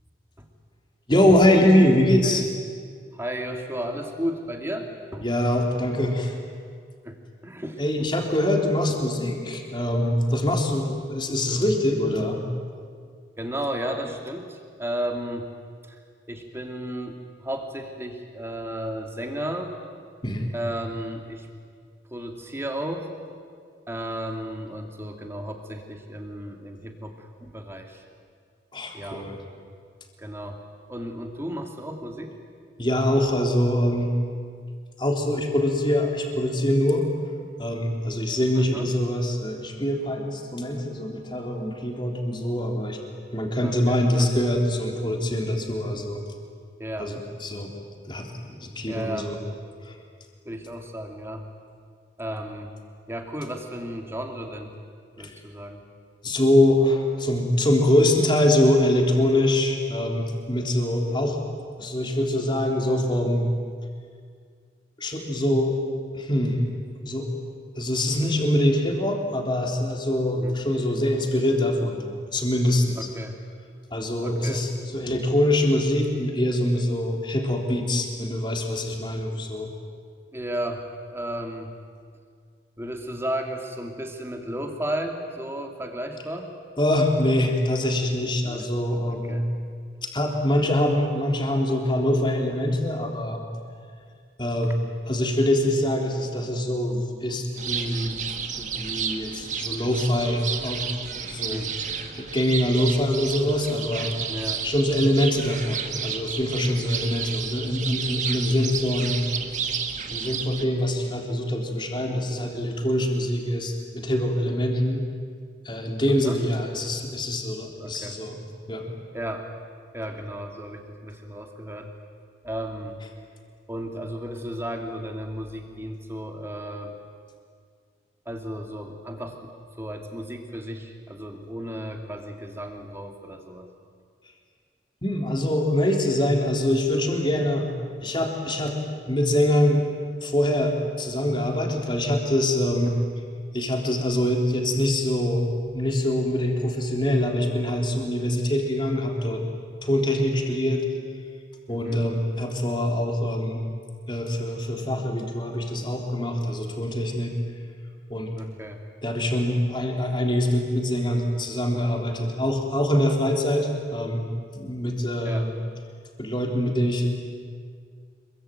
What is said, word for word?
Yo, hi Lenny, wie geht's? Hi Joshua, alles gut bei dir? Ja, auch, danke. Ey, ich habe gehört, du machst Musik. Ähm, was machst du? Ist, ist es richtig, oder? Genau, ja, das stimmt. Ähm, ich bin hauptsächlich äh, Sänger. Mhm. Ähm, ich produziere auch ähm, und so genau hauptsächlich im, im Hip-Hop-Bereich. Ja, Cool. genau. Und, und du machst du auch Musik? Ja, auch, also ähm, auch so, ich produziere, ich produziere nur. Ähm, also ich singe nicht oder Aha. sowas. Äh, Ich spiele ein paar Instrumente, so Gitarre und Keyboard und so, aber ich, man könnte Okay, meinen, das krass. gehört zum Produzieren dazu. Also, Ja, also so, ja, so ja, Keyboard und ja, so. würde ich auch sagen, ja. Ähm, ja, cool. Was für ein Genre denn, würdest du sagen? So zum, zum größten Teil so elektronisch, ähm, mit so auch, so ich würde so sagen, so vom, sch- so, hm, so, also es ist nicht unbedingt Hip-Hop, aber es ist also Mhm. schon so sehr inspiriert davon, zumindest. Okay, Also es okay. ist so elektronische Musik und eher so mit so Hip-Hop-Beats, wenn du weißt, was ich meine. So. Ja, ähm, würdest du sagen, es ist so ein bisschen mit Lo-Fi so vergleichbar? Oh, nee, tatsächlich nicht. Nee. Also Okay. ähm, hat, manche haben, manche haben so ein paar Lo-Fi-Elemente, aber Äh, also ich will jetzt nicht sagen, dass es, dass es so ist wie, wie jetzt so Lo-Fi, auch so gängiger Lo-Fi oder sowas, aber Ja, schon so Elemente davon. Also auf jeden Fall schon so Elemente. Und in, in, in, in dem Sinn von, im Sinn von dem, was ich gerade versucht habe zu beschreiben, dass es halt elektronische Musik ist mit Hip-Hop-Elementen. Äh, in dem Sinne, aha, ja, es ist, es ist so, es okay. ist so, ja. Ja, ja, genau, so habe ich das ein bisschen rausgehört. Ähm, und also würdest du sagen, so deine Musik dient so, äh, also so einfach so als Musik für sich, also ohne quasi Gesang drauf oder sowas? Hm, also, um ehrlich zu sein, also ich würde schon gerne, ich habe ich hab mit Sängern vorher zusammengearbeitet, weil ich habe das, ähm, ich habe das also jetzt nicht so, nicht so unbedingt professionell, aber ich bin halt zur Universität gegangen, habe dort Tontechnik studiert und Mhm, ähm, habe vorher auch ähm, äh, für, für Fachabitur habe ich das auch gemacht, also Tontechnik. Und okay. da habe ich schon ein, einiges mit, mit Sängern zusammengearbeitet, auch, auch in der Freizeit, ähm, mit, Ja, äh, mit Leuten, mit denen ich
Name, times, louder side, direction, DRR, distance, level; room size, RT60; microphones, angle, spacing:
voice 1, 1.1-2.5 5.2-6.4 7.8-12.4 20.2-20.5 28.7-29.4 32.8-34.2 35.0-37.1 37.6-43.0 43.3-46.2 47.0-47.7 48.1-49.4 49.8-50.0 55.2-55.3 56.2-61.5 61.8-63.5 65.0-65.8 66.1-66.6 67.0-67.3 67.8-73.1 73.9-79.7 86.8-89.4 90.0-93.4 94.4-94.8 95.1-98.2 98.6-101.7 102.1-104.1 104.6-109.3 110.1-115.0 115.6-118.4 118.7-118.9 135.0-137.7 138.0-138.8 139.1-139.8 140.2-142.9 143.5-149.4 149.8-150.9 151.7-153.6 154.1-157.4 158.1-158.3 159.0-165.5 166.2-167.1, left 1 dB, 25° left, 2 dB, 3.5 m, -24 dB
voice 2, 3.1-5.3 7.0-7.2 7.4-8.1 8.9-9.0 13.4-15.5 15.9-16.0 16.3-19.8 20.5-21.5 22.1-23.1 23.9-28.0 28.9-29.3 30.2-30.6 30.9-32.3 38.5-38.9 43.6-44.3 46.8-47.1 48.8-49.3 50.4-51.5 52.2-52.7 53.1-54.8 55.2-55.8 61.2-61.4 70.3-70.6 73.0-73.4 74.2-74.6 80.3-81.7 82.8-86.5 88.4-88.7 89.1-89.5 101.5-101.7 104.3-104.6 116.1-116.4 117.8-118.2 119.1-119.5 119.9-121.9 122.4-123.0 123.7-126.9 128.3-133.7 142.8-143.1 151.7-152.1 158.3-158.8 165.2-165.5, equal, 15° right, 3 dB, 2.7 m, -34 dB
sound 1, 97.6-110.6, right 6 dB, 40° right, 1.8 m, -32 dB
27.0 x 23.0 x 9.3 m, 2.1 s
head